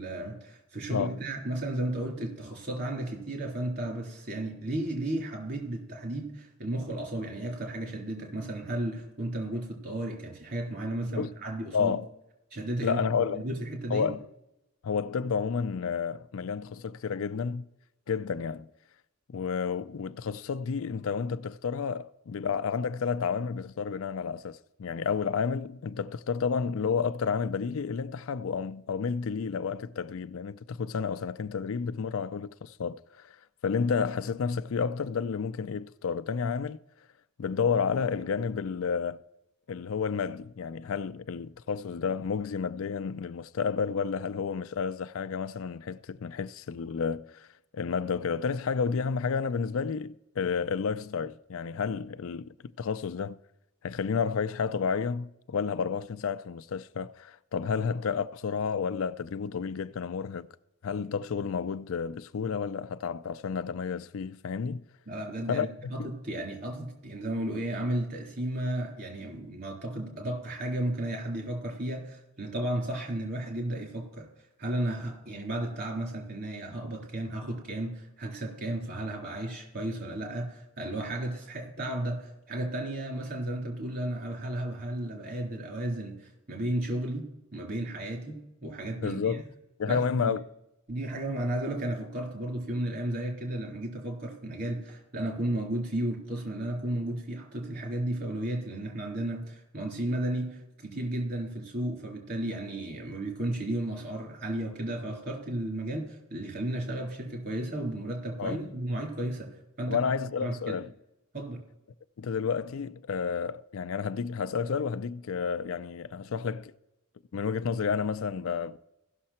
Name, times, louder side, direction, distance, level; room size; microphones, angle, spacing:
voice 1, 0.0-12.0 12.5-14.1 65.1-74.3 74.6-89.4 89.9-90.4 90.9-110.0 110.4-110.8 111.3-111.6, right 1 dB, 50° right, 3.6 m, -34 dB
voice 2, 0.9-1.2 11.2-11.3 11.7-12.1 12.8-13.4 13.9-14.2 14.8-17.7 18.1-18.7 19.3-33.4 33.6-36.8 37.4-39.2 39.7-47.5 47.7-53.4 53.8-60.5 60.8-64.8 65.5-65.7 89.0-89.4 89.8-90.4 108.4-108.7 109.9-110.9 112.2-116.7 117.3-118.8, left 6 dB, 85° left, 0.4 m, -31 dB
16.0 x 6.6 x 4.3 m
head